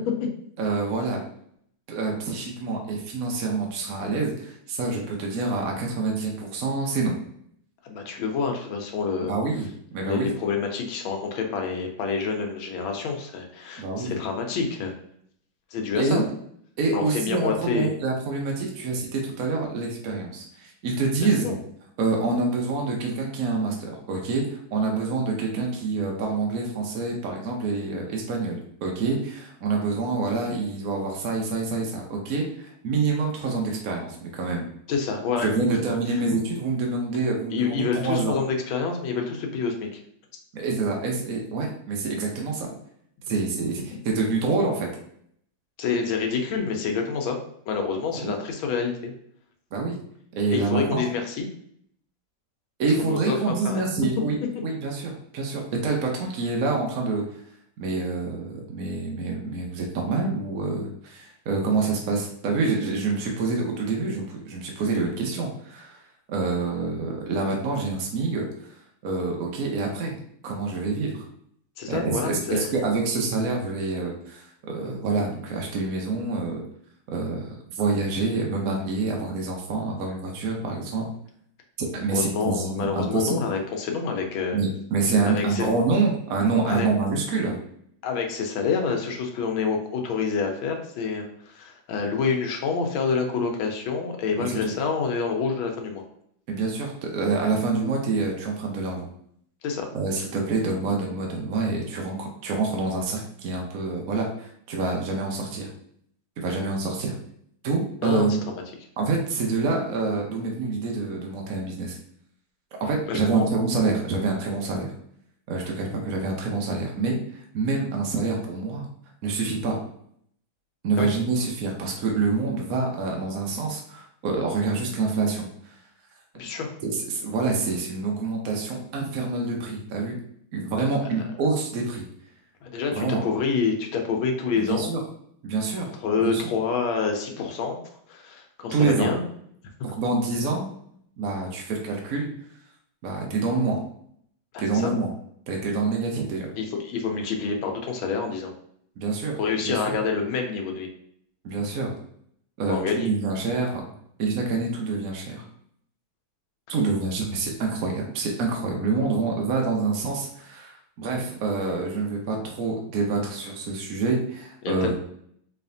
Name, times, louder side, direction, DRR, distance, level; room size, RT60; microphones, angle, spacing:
voice 1, 0.6-1.2 1.9-7.2 9.3-10.3 13.8-14.1 15.9-16.3 16.8-21.6 22.0-34.7 35.4-38.4 40.5-42.7 43.3-43.8 44.0-44.9 48.1-48.3 49.7-50.0 50.4-51.0 52.8-57.2 57.8-66.0 66.3-68.7 69.0-70.2 70.4-71.3 71.9-76.6 77.1-81.1 81.8-83.4 84.5-87.6 94.4-94.7 96.5-99.1 99.9-105.7 106.4-107.1 107.6-108.4 109.0-112.0 112.8-114.9 115.5-118.9 119.2-119.8 120.8-125.7 126.8-130.2 130.5-132.0 132.9-133.2 134.6-135.0 135.4-135.9 136.2-136.5 138.7-139.1 139.9-140.7 141.2-142.3 143.0-143.8 144.6-145.1 145.5-146.5 149.0-149.4 149.7-150.0 151.4-151.9 152.6-153.9 154.2-155.5 156.7-164.9, right 3 dB, 60° right, 0 dB, 0.9 m, -27 dB
voice 2, 7.8-9.3 10.0-14.9 15.7-16.2 16.9-17.9 21.2-21.6 34.9-35.8 37.5-40.0 45.8-49.1 50.5-51.5 53.0-53.8 71.8-72.8 82.1-84.6 85.3-85.7 86.7-86.9 88.0-96.0 99.6-99.9 108.0-108.6 113.1-113.5 121.0-121.1 126.3-126.7 132.6-135.0 135.8-137.8 138.1-139.2 144.5-144.9 146.6-148.5 149.4-150.9 152.7-153.1 164.6-164.9, left 5 dB, 80° left, 3 dB, 1.5 m, -27 dB
4.1 x 3.2 x 2.7 m, 0.66 s
omnidirectional pair, 2.2 m